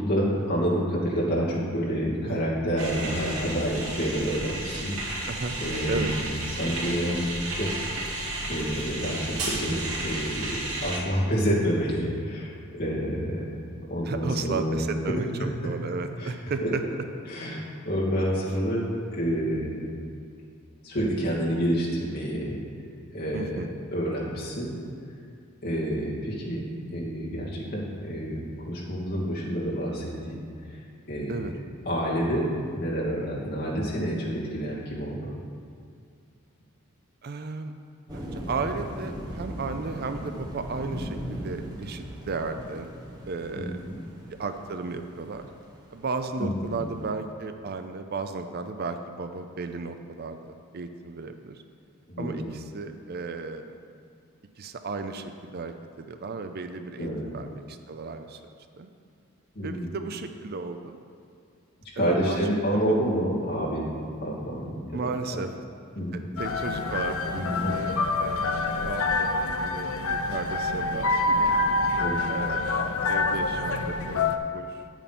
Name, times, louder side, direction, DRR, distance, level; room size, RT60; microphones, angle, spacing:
voice 1, 0.0-5.0 5.6-6.2 6.5-7.7 8.0-13.5 13.9-14.8 15.1-15.2 16.2-16.3 16.6-16.7 17.3-19.9 20.8-22.5 23.1-23.6 23.9-24.8 25.6-26.6 26.9-30.4 30.6-30.8 31.1-31.4 31.8-35.3 43.5-44.0 46.4-46.8 52.1-52.4 57.0-57.2 59.5-59.9 61.9-65.0 65.3-65.4 65.9-66.3 67.3-67.7 72.0-72.2, equal, 50° left, -6 dB, 2.5 m, -28 dB
sound 1, 2.8-11.0, right 2 dB, 80° right, 2.4 m, -33 dB
voice 2, 5.3-5.6 5.9-6.2 14.1-16.8 23.3-23.7 31.3-31.5 37.2-37.7 38.1-42.9 43.2-43.8 44.4-45.5 45.9-51.6 52.2-53.7 54.6-58.4 58.7-58.9 59.6-61.0 62.0-62.4 64.9-65.5 66.1-67.9 68.2-69.3 69.6-71.5 72.3-74.2 74.5-74.8, right 4 dB, 45° right, 8 dB, 0.5 m, -34 dB
sound 2, 38.1-47.0, equal, 20° right, 1.1 m, -39 dB
sound 3, 66.4-74.4, left 3 dB, 80° left, 0.6 m, -26 dB
9.8 x 9.0 x 4.3 m, 2.4 s
head